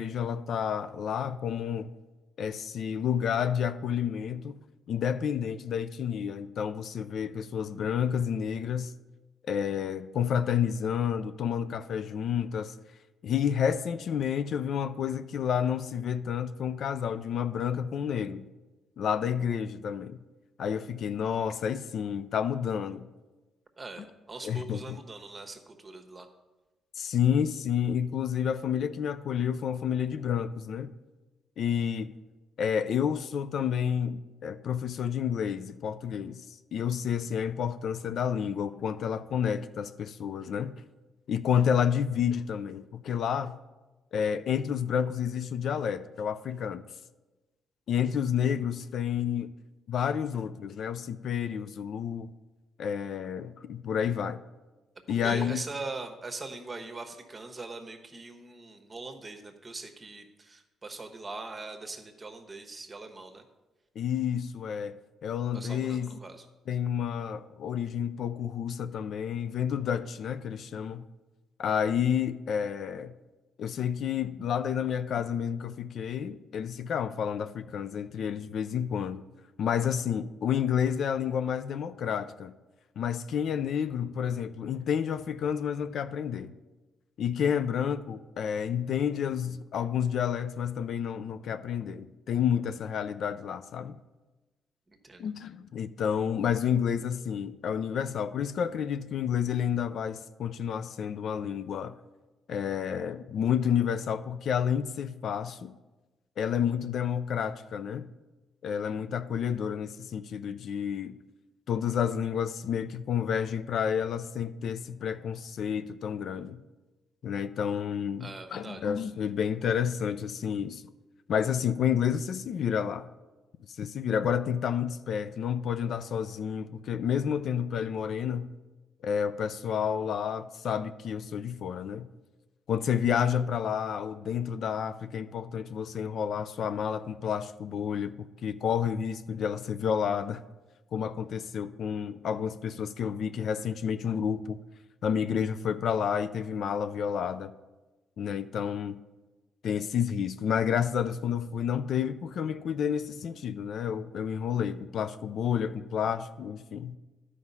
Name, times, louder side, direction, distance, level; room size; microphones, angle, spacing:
voice 1, 0.0-1.9 2.4-4.6 4.9-8.9 9.5-12.7 13.2-18.4 19.0-20.2 20.6-23.1 24.4-25.0 27.0-30.9 31.6-32.1 32.6-40.7 41.3-43.6 44.1-46.8 47.9-49.5 49.9-52.3 52.8-54.4 55.1-55.6 64.0-65.0 65.2-66.2 66.7-71.0 71.6-73.1 73.6-79.2 79.6-82.5 83.0-86.5 87.2-94.0 95.2-101.9 102.5-105.7 106.4-108.1 108.6-111.2 111.7-116.6 117.2-120.8 121.3-123.1 123.7-128.5 129.0-132.1 132.7-140.4 140.9-144.6 145.0-147.5 148.2-149.0 149.6-156.9, left 8 dB, 65° left, 0.4 m, -30 dB
voice 2, 23.8-26.3 55.2-63.4 65.5-66.4 94.9-95.3 118.2-118.9, right 3 dB, 25° right, 1.1 m, -41 dB
11.5 x 4.9 x 5.5 m
cardioid pair, 90°, 0 cm